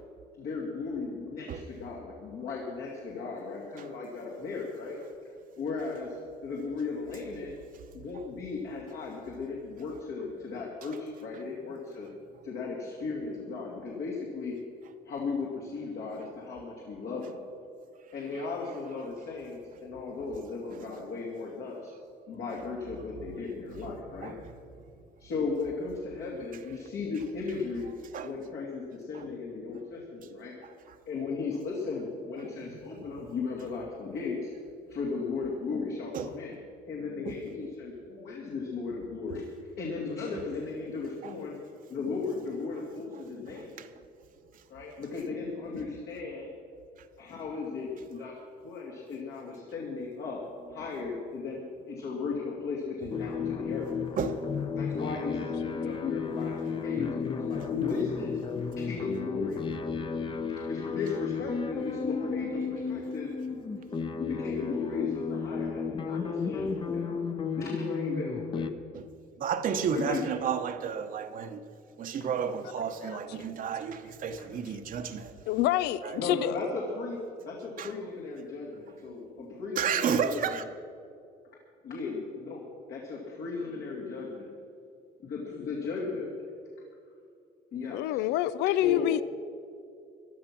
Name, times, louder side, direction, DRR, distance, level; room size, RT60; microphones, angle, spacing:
voice 1, 0.4-5.0 5.6-7.6 7.9-12.1 12.4-14.6 15.0-17.4 18.1-21.9 22.3-24.3 25.2-27.9 28.2-30.5 31.1-34.5 34.9-36.6 36.9-39.4 39.8-41.6 41.9-43.7 44.7-46.5 47.2-48.3 48.6-50.4 50.7-53.9 54.8-58.4 58.8-59.6 60.7-63.3 64.2-67.2 67.5-68.7 69.9-70.2 74.4-74.5 75.0-75.1 76.2-80.6 81.8-84.5 85.2-86.3 87.7-88.2 88.8-89.1, left 4 dB, 70° left, -3 dB, 2.6 m, -36 dB
voice 2, 32.7-33.0 36.1-36.3 37.3-37.4 41.2-41.3 43.8-43.9 54.2-54.4 68.9-69.0 69.4-71.6 72.0-75.3 76.0-76.2 77.8-77.9 79.4-79.5 79.8-80.6, right 7 dB, 55° right, 7 dB, 1.0 m, -32 dB
sound 1, 53.1-68.7, left 5 dB, 30° left, 0.8 m, -33 dB
voice 3, 75.5-76.6 87.9-89.2, left 13 dB, 85° left, 17 dB, 0.4 m, -27 dB
15.5 x 11.5 x 6.0 m, 2.5 s
cardioid pair, 110°, 17 cm